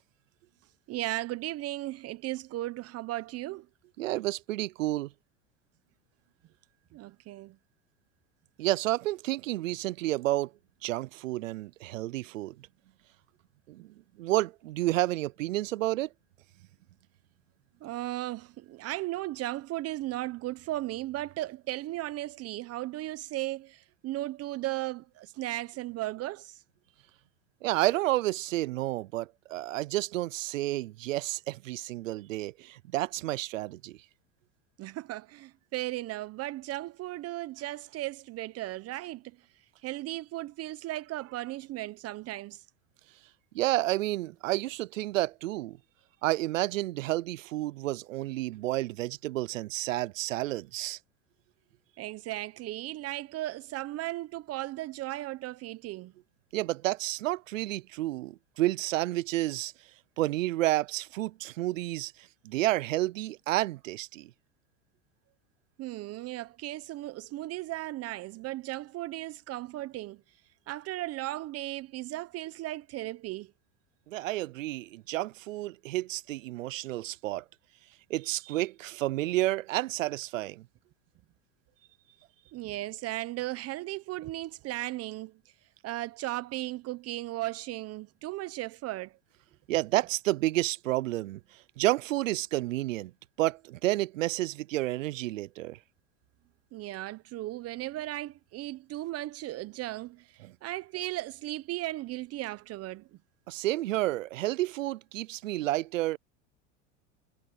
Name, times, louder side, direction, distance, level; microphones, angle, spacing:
voice 1, 0.9-3.7 6.9-7.6 17.8-26.6 34.8-39.4 39.8-42.6 52.0-56.1 65.8-70.2 70.7-73.5 82.5-85.4 85.8-89.1 96.7-103.1, right 16 dB, 40° right, 0.9 m, -36 dB
voice 2, 4.0-5.1 8.6-10.5 10.8-12.7 13.7-16.1 27.6-34.0 43.5-45.8 46.2-51.0 56.5-59.7 60.2-64.3 74.1-77.4 78.1-80.6 89.7-93.1 93.4-95.8 100.4-100.5 103.5-106.2, right 16 dB, 90° right, 0.6 m, -30 dB
supercardioid pair, 110°, 38 cm